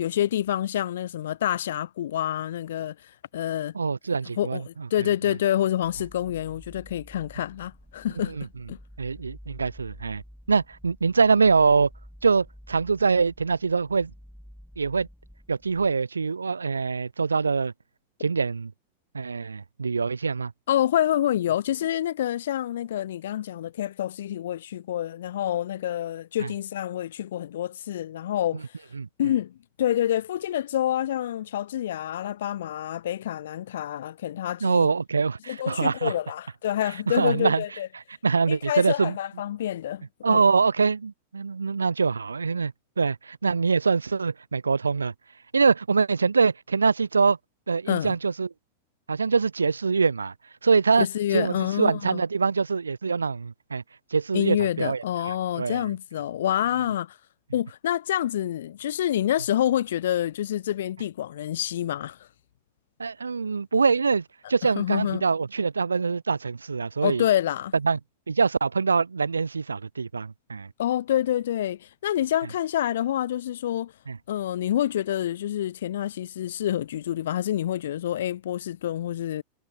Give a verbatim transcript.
有些地方像那个什么大峡谷啊，那个呃哦，自然景或观对对，OK，嗯对对，或者黄石公园，我觉得可以看看啦。嗯嗯嗯，诶，应应该是，哎，那您您在那边有就常住在田纳西州，会也会有机会去外呃周遭的景点呃旅游一下吗？哦，会会会有，其实那个像那个你刚刚讲的 Capital City 我也去过了，然后那个旧哎，金山我也去过很多次，然后，嗯嗯嗯嗯对对对，附近的州啊，像乔治亚、阿拉巴马、北卡、南卡、肯塔基，哦，OK，其实都去过了嘛。对，还有对对对那对对，那你开车你真的是还蛮方便的。嗯。哦，OK，那那那就好，因为对，那你也算是美国通了，因为我们以前对田纳西州的印象嗯，就是好像就是爵士乐嘛，所以爵他士乐，请我们去吃晚餐的嗯，地方就是也是有那种哎爵士乐团音乐的表演的啊，哦，这样对，子哦，嗯哇哦，嗯，那这样子就是你那时候会觉得就是这边地广人稀嘛？哎嗯，不会，因为就像刚刚提到，我去的大部分都是大城市啊，所哦，以对啦，基本上比较少碰到人烟稀少的地方，哎哦，对对对，那你这样哎看下来的话，就是说，哎。呃，你会觉得就是田纳西是适合居住的地方，还是你会觉得说，哎，波士顿或是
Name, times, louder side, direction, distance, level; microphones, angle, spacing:
voice 1, 0.0-3.0 3.3-3.7 4.4-8.4 8.7-8.8 20.7-28.6 29.2-34.9 35.5-37.9 38.5-40.4 47.9-48.1 51.0-52.2 54.3-57.2 57.5-62.2 64.8-65.3 67.0-67.7 70.8-73.9 74.3-79.4, left 11 dB, 60° left, 0.5 m, -27 dB
voice 2, 3.7-4.6 5.0-5.1 8.2-8.5 9.0-10.2 10.5-11.9 12.2-14.1 14.8-15.1 15.5-17.7 18.2-18.7 19.1-20.5 26.4-26.5 28.9-29.1 34.6-36.1 37.1-37.6 38.2-39.2 40.2-45.1 45.5-47.4 47.7-48.5 49.1-50.3 50.6-51.1 51.3-53.8 54.1-55.9 63.0-64.2 64.5-67.2 67.7-68.0 68.3-70.7 74.1-74.2, right 5 dB, 75° right, 0.3 m, -24 dB
sound 1, 5.8-15.9, equal, ahead, 5.3 m, -50 dB
figure-of-eight pair, 90°, 0 cm